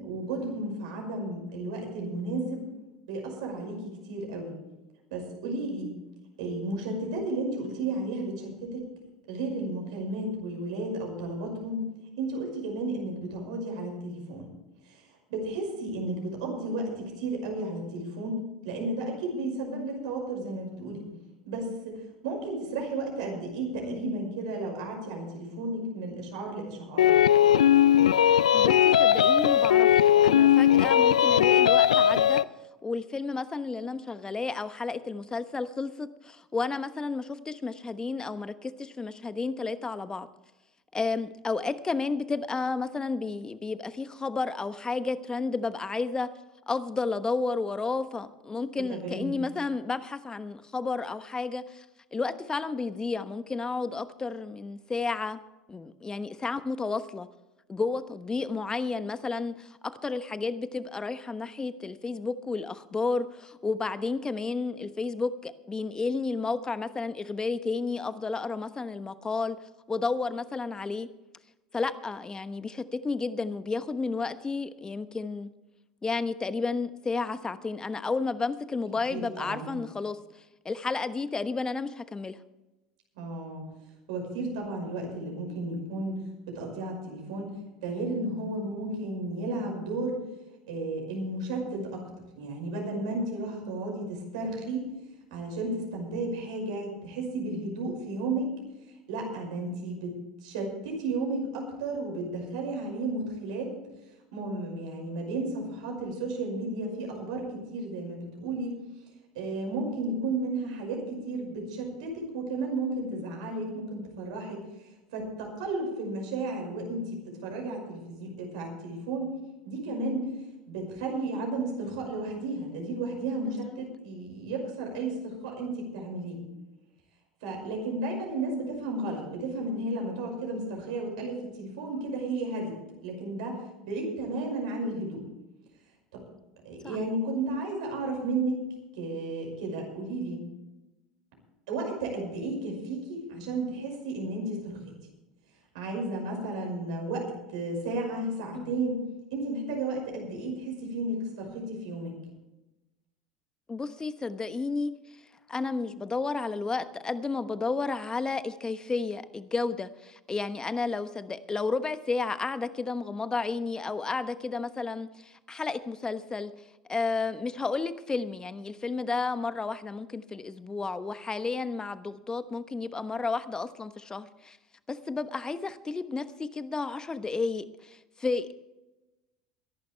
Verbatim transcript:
وجودهم في عدم الوقت المناسب بيأثّر عليكِ كتير أوي. بس قولي لي المشتتات اللي أنتِ قُلتِ لي عليها بتشتتِك غير المكالمات والولاد أو طلباتهم، أنتِ قُلتِ كمان إنِّك بتقعدي على التليفون. بتحسي إنِّك بتقضّي وقت كتير أوي على التليفون؟ لإن ده أكيد بيسبب لِك توتر زي ما بتقولي، بس ممكن تسرحي وقت قد إيه تقريبًا كده لو قعدتِ على تليفونِك من إشعار لإشعار؟ بُصّي صدقيني ما باعرفش، أنا فجأة ممكن ألاقي الوقت عدّى والفيلم مثلًا اللي أنا مشغّلاه أو حلقة المسلسل خلصت وأنا مثلًا ما شُفتش مشهدين أو ما ركّزتش في مشهدين تلاتة على بعض. آمم، أوقات كمان بتبقى مثلًا بي بيبقى في خبر أو حاجة trend بابقى عايزة أفضل أدوّر وراه، فممكن كإني تمام. مثلًا بابحث عن خبر أو حاجة، الوقت فعلًا بيضيع، ممكن أقعد أكتر من ساعة، م يعني ساعة متواصلة جوّه تطبيق معيّن مثلًا، أكتر الحاجات بتبقى رايحة من ناحية الفيسبوك والأخبار، وبعدين كمان الفيسبوك بينقلني لموقع مثلًا إخباري تاني، أفضل أقرا مثلًا المقال وأدوّر مثلًا عليه، فلأ، يعني بيشتتني جدًا وبياخد من وقتي يمكن يعني تقريبًا ساعة، ساعتين، أنا أول ما بامسك الموبايل كتير بابقى عارفة إن طبعًا. خلاص الحلقة دي تقريبًا أنا مش هاكمّلها. آه، هو كتير طبعًا الوقت اللي ممكن يكون بتقضّيه على التليفون، ده غير إن هو ممكن يلعب دور آآ المُشتِّت أكتر، يعني بدل ما أنتِ رايحة تقعدي تسترخي علشان تستمتعي بحاجة تحسّي بالهدوء في يومِك، لأ ده أنتِ بتشتِّتي يومِك أكتر وبتدخّلي عليه مُدخِلات م يعني ما بين صفحات السوشيال ميديا في أخبار كتير زي ما بتقولي، آآ ممكن يكون منها حاجات كتير بتشتتِك وكمان ممكن تزعّلِك، ممكن تفرّحِك، فالتقلُّب في المشاعر وأنتِ بتتفرّجي على التلفزيو ف على التليفون دي كمان بتخلّي عدم استرخاء لوحديها، ده دي لوحديها بالضبط. مشتِّت ي يكسر أي استرخاء أنتِ بتعمليه. ف لكن دايمًا الناس بتفهم غلط، بتفهم إن هي لمّا تقعد كده مسترخية وتقلِّب في التليفون كده هي هدِت، لكن ده بعيد تمامًا عن الهدوء. طب صح. يعني كنت عايزة أعرف منِّك ك كده قولي لي وقت قد إيه يكفّيكِ عشان تحسّي إن أنتِ استرخيتِ؟ عايزة مثلًا وقت ساعة، ساعتين، أنتِ محتاجة وقت قد إيه تحسّي فيه إنِّك استرخيتِ في يومِك؟ بُصّي صدقيني أنا مش بادوّر على الوقت قد ما بادوّر على الكيفية، الجودة، يعني أنا لو صدق لو ربع ساعة قاعدة كده مغمضة عيني أو قاعدة كده مثلًا حلقة مسلسل، آآ، مش هاقول لِك فيلم، يعني الفيلم ده مرّة واحدة ممكن في الأسبوع، وحاليًا مع الضغوطات ممكن يبقى مرّة واحدة أصلًا في الشهر، بس بابقى عايزة أختلي بنفسي كده عشر دقايق في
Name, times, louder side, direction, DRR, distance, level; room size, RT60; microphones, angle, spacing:
voice 1, 0.0-2.7 3.1-3.8 4.1-4.5 5.1-5.9 6.4-8.9 9.3-11.8 12.2-14.5 14.9-15.0 15.3-21.0 21.5-22.0 22.2-27.1 48.9-49.3 79.1-79.8 83.1-83.6 84.1-86.2 86.5-87.5 87.8-90.2 90.7-92.1 92.4-94.9 95.3-98.5 99.1-100.2 100.4-103.7 104.3-108.8 109.3-114.6 115.1-119.3 119.6-120.3 120.7-126.4 127.4-132.7 133.0-133.6 133.8-135.2 136.1-136.2 136.6-138.6 139.0-140.4 141.7-144.8 145.7-149.0 149.3-152.1, right 2 dB, 70° right, 1 dB, 5.7 m, -33 dB
Clean Electric Guitar Loop, 27.0-32.4, left 10 dB, 85° left, 0.4 m, -19 dB
voice 2, 28.5-32.4 32.8-40.3 40.9-46.3 46.7-51.8 52.1-55.4 55.7-57.3 57.7-69.6 69.9-71.1 71.7-75.5 76.0-80.2 80.6-82.4 123.6-123.8 136.8-137.0 148.5-148.7 153.7-154.9 155.5-166.5 166.9-174.6 174.9-178.5, left 4 dB, 20° left, 12 dB, 1.1 m, -32 dB
23.0 x 11.5 x 3.4 m, 1.0 s
hypercardioid pair, 75°, 4 cm